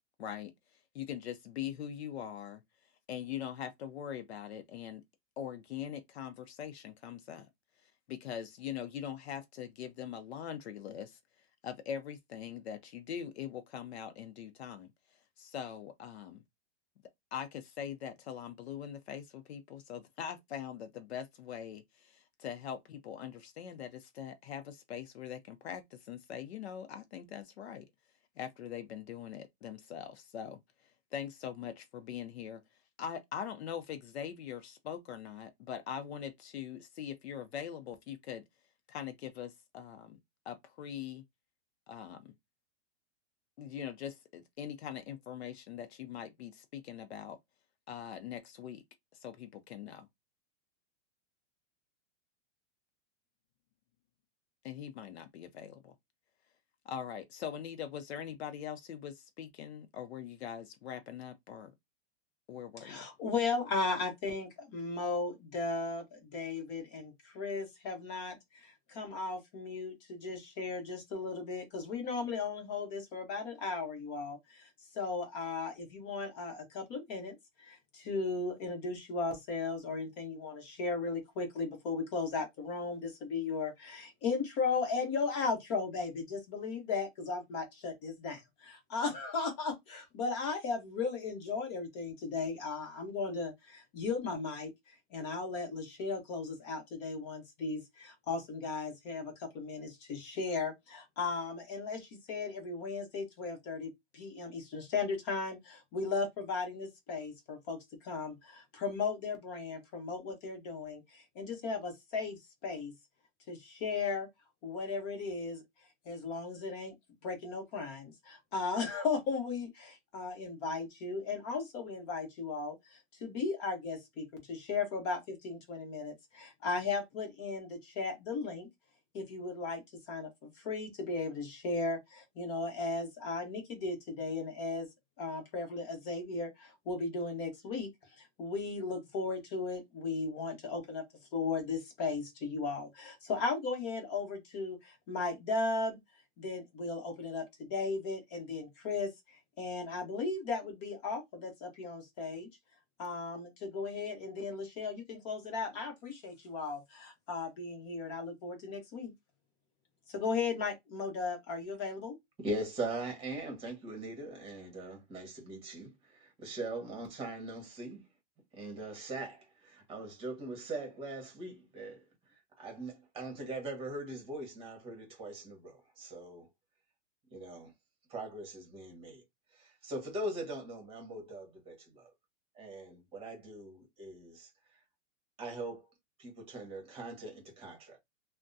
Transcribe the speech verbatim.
right? You can just be who you are and you don't have to worry about it. And organic conversation comes up because, you know, you don't have to give them a laundry list of everything that you do. It will come out in due time. So, um, I could say that till I'm blue in the face with people. So I found that the best way to help people understand that is to have a space where they can practice and say, you know, I think that's right after they've been doing it themselves. So thanks so much for being here. I, I don't know if Xavier spoke or not, but I wanted to see if you're available, if you could kind of give us um, a pre, um, you know, just any kind of information that you might be speaking about uh, next week so people can know. And he might not be available. All right. So, Anita, was there anybody else who was speaking, or were you guys wrapping up, or where were you? Well, uh, I think Mo, Dub, David, and Chris have not come off mute to just share just a little bit because we normally only hold this for about an hour, you all. So uh, if you want uh, a couple of minutes to introduce you yourselves or anything you want to share really quickly before we close out the room, this will be your intro and your outro, baby. Just believe that because I'm about to shut this down. Uh, but I have really enjoyed everything today. Uh, I'm going to yield my mic and I'll let Lachelle close us out today once these awesome guys have a couple of minutes to share. Um, and as she said, every Wednesday, twelve thirty p.m. Eastern Standard Time, we love providing this space for folks to come promote their brand, promote what they're doing, and just have a safe space to share whatever it is, as long as it ain't breaking no crimes. Uh, we uh, invite you, and also we invite you all to be our guest speaker, to share for about fifteen, twenty minutes. I have put in the chat the link if you would like to sign up for free to be able to share, you know, as uh, Nikki did today and as uh, prayerfully Xavier will be doing next week. We look forward to it. We want to open up the floor, this space to you all. So I'll go ahead over to Mike Dub, then we'll open it up to David and then Chris. And I believe that would be all that's up here on stage. Um, to go ahead and then Lachelle, you can close it out. I appreciate you all uh, being here and I look forward to next week. So go ahead, Mike Modub. Are you available? Yes, I am. Thank you, Anita, and uh, nice to meet you. Michelle, long time no see. And uh, Sack. I was joking with Sack last week that I've, n- I don't think I've ever heard his voice. Now I've heard it twice in a row. So, you know, progress is being made. So for those that don't know me, I'm Modub, the Bet You Love. And what I do is I help people turn their content into contract.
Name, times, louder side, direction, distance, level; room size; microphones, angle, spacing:
voice 1, 0.2-0.5 0.9-2.6 3.1-5.0 5.4-7.5 7.8-11.2 11.6-14.9 15.4-16.4 17.3-27.9 28.4-30.6 31.1-32.6 33.0-38.4 38.9-40.2 40.5-41.2 41.9-42.3 43.6-47.4 47.9-48.8 49.2-50.1 54.6-55.9 56.9-61.7 62.5-63.1, left 9 dB, 65° left, 0.6 m, -42 dB
voice 2, 62.8-94.7 95.1-112.9 113.5-114.3 114.6-115.6 116.0-116.9 117.2-128.7 129.1-129.8 130.1-134.9 135.2-137.9 138.2-141.0 141.3-146.0 146.4-152.5 153.0-159.1 160.1-162.2, left 4 dB, 35° left, 1.0 m, -36 dB
voice 3, 162.4-168.1 168.5-176.5 177.3-177.7 178.1-179.2 179.5-182.1 182.5-184.5 185.4-185.9 186.2-188.0, right 2 dB, 15° right, 1.3 m, -41 dB
3.5 x 2.2 x 2.6 m
hypercardioid pair, 155°, 35 cm